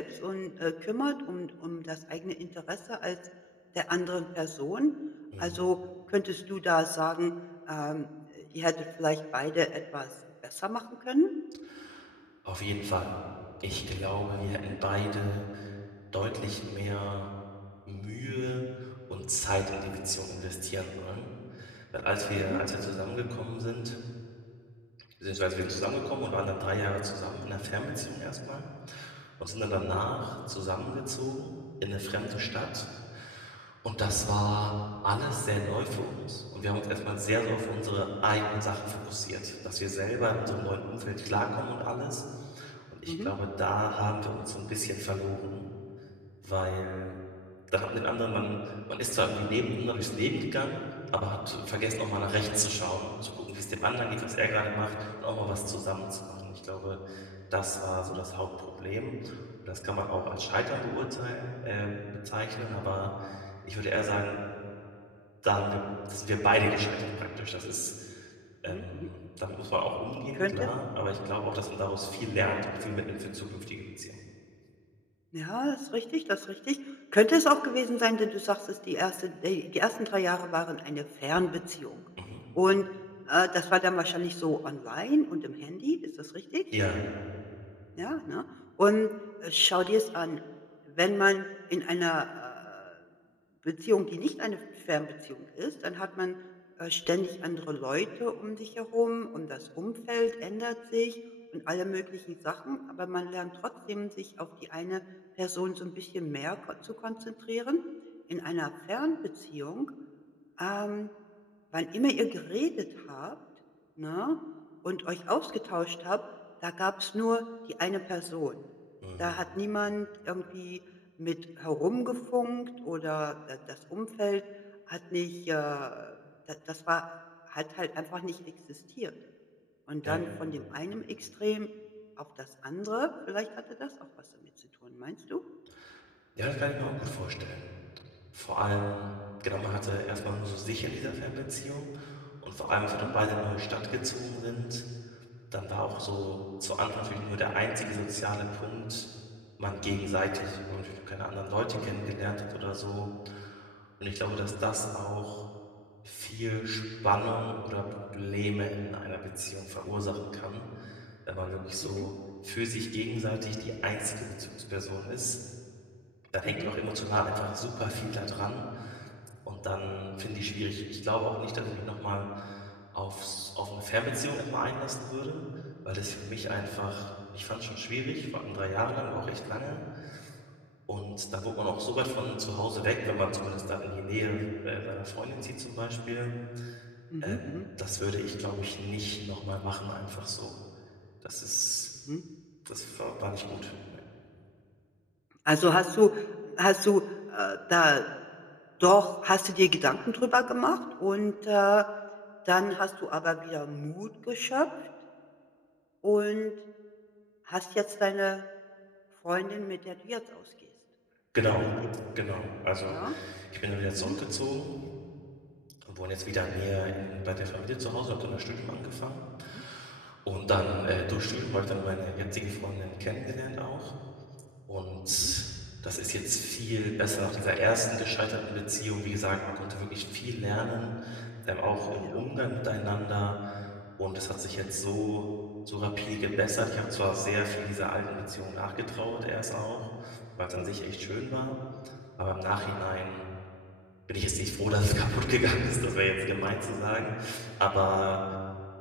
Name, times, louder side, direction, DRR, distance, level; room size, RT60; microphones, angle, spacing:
voice 1, 0.0-3.2 3.7-4.9 5.4-5.8 6.1-7.3 7.7-8.1 8.3-10.1 10.5-11.3 22.5-22.6 29.9-30.0 43.1-43.3 58.1-58.2 68.7-69.1 70.4-70.7 75.3-76.8 77.1-82.0 82.6-82.9 83.2-86.6 88.0-88.4 88.8-89.1 89.4-90.4 91.0-93.0 93.6-94.6 94.9-96.4 96.8-101.2 101.5-103.5 103.9-105.0 105.4-106.8 107.0-107.8 108.3-109.9 110.6-111.1 111.7-113.4 114.0-114.4 114.8-116.2 116.6-117.4 117.8-118.6 119.2-120.8 121.2-123.6 123.9-124.4 124.9-126.2 126.5-127.0 127.5-128.4 128.7-129.1 129.9-131.7 132.6-133.5 133.8-133.9 134.8-135.4 151.9-152.0 162.0-162.1 166.6-166.7 187.1-187.6 192.1-192.2 195.5-198.1 198.8-201.8 202.5-204.7 206.0-206.5 207.5-208.4 209.2-210.2 213.0-213.1 214.0-214.2 219.5-219.6 225.2-225.3 240.5-240.8, left 1 dB, 10° left, 6 dB, 0.6 m, -30 dB
voice 2, 11.7-12.1 12.4-13.2 13.6-15.8 16.1-17.3 17.9-21.3 21.5-24.0 25.2-32.9 33.1-34.7 35.0-45.6 46.4-47.2 47.7-50.8 51.1-58.5 58.8-61.9 62.2-64.4 65.4-65.8 66.1-68.3 68.6-74.2 82.2-82.4 86.7-87.3 119.0-119.3 130.0-130.2 135.7-136.0 136.4-137.7 138.3-139.1 139.4-144.8 145.1-145.2 145.5-149.1 149.6-155.4 156.0-157.8 158.1-162.1 162.4-165.4 166.3-169.1 169.5-175.4 175.9-180.3 180.9-186.3 186.6-186.8 187.2-190.5 191.2-191.9 192.6-193.7 211.3-211.7 212.2-214.7 215.8-223.9 224.7-225.5 225.8-235.3 235.7-241.6 241.8-243.2 244.1-248.4, equal, 45° right, 0 dB, 4.4 m, -32 dB
27.0 x 17.5 x 9.0 m, 2.3 s
head